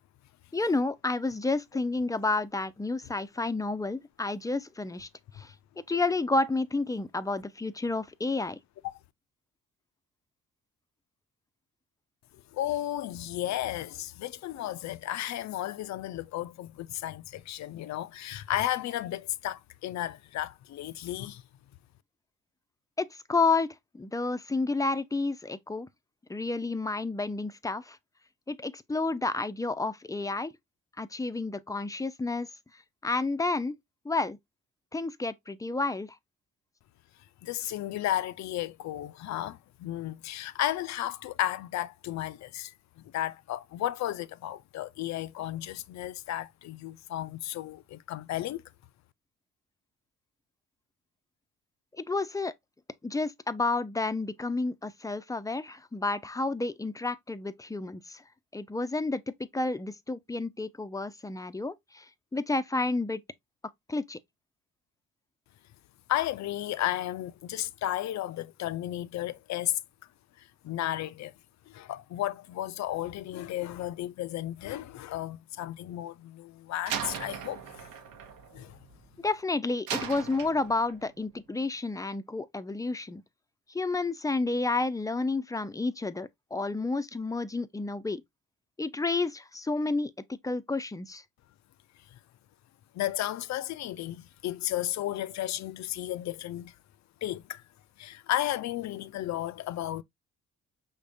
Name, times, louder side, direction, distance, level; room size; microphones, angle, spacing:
voice 1, 0.5-5.1 5.3-5.5 5.9-8.6 23.0-25.9 26.3-28.0 28.5-30.5 31.0-32.5 33.0-33.8 34.0-34.4 34.9-36.2 52.0-52.5 53.0-58.2 58.5-62.1 62.3-63.2 63.9-64.2 79.2-83.2 83.7-88.2 88.8-91.2, left 3 dB, 10° left, 0.4 m, -30 dB
voice 2, 12.5-21.4 37.4-48.6 66.1-69.8 70.6-71.3 71.7-77.9 78.5-78.8 92.9-96.7 97.2-97.6 98.0-100.0, left 13 dB, 65° left, 0.5 m, -33 dB
Slam, 76.9-79.3 79.9-81.1, right 8 dB, 80° right, 0.9 m, -38 dB
5.7 x 3.5 x 2.6 m
cardioid pair, 90°, 30 cm